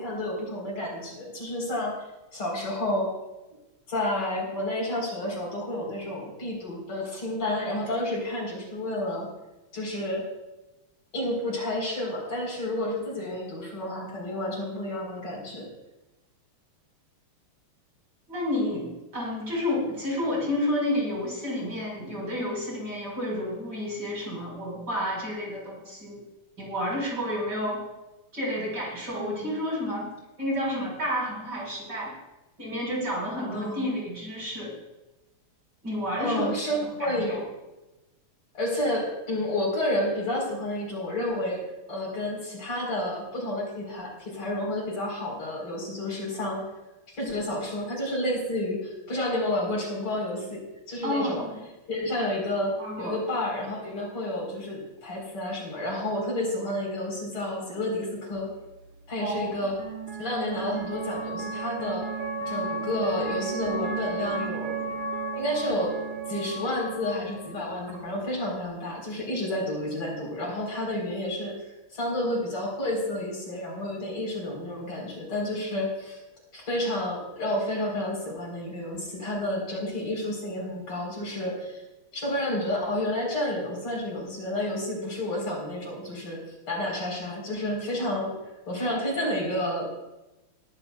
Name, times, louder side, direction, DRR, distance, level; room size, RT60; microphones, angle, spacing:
voice 1, 0.0-2.0 2.3-3.1 3.9-9.3 9.7-10.3 11.1-15.7 29.2-29.5 33.5-33.9 36.2-37.5 38.5-41.6 41.9-46.6 47.1-50.6 50.9-51.4 51.9-58.5 59.1-59.8 60.2-62.1 62.4-64.8 65.3-65.9 66.3-76.2 76.5-81.8 82.1-86.4 86.7-88.3 88.7-89.9, left 1 dB, 70° left, -2 dB, 5.1 m, -30 dB
voice 2, 18.3-26.2 26.6-27.8 28.3-30.1 30.4-32.1 32.6-34.7 35.8-36.5 37.0-37.4 51.0-51.6 52.8-53.1 59.2-59.7, left 1 dB, 50° right, -3 dB, 5.5 m, -30 dB
sound 1, 58.3-68.7, right 4 dB, 90° right, 2.5 m, -35 dB
20.0 x 12.5 x 2.4 m, 1.0 s
omnidirectional pair, 2.4 m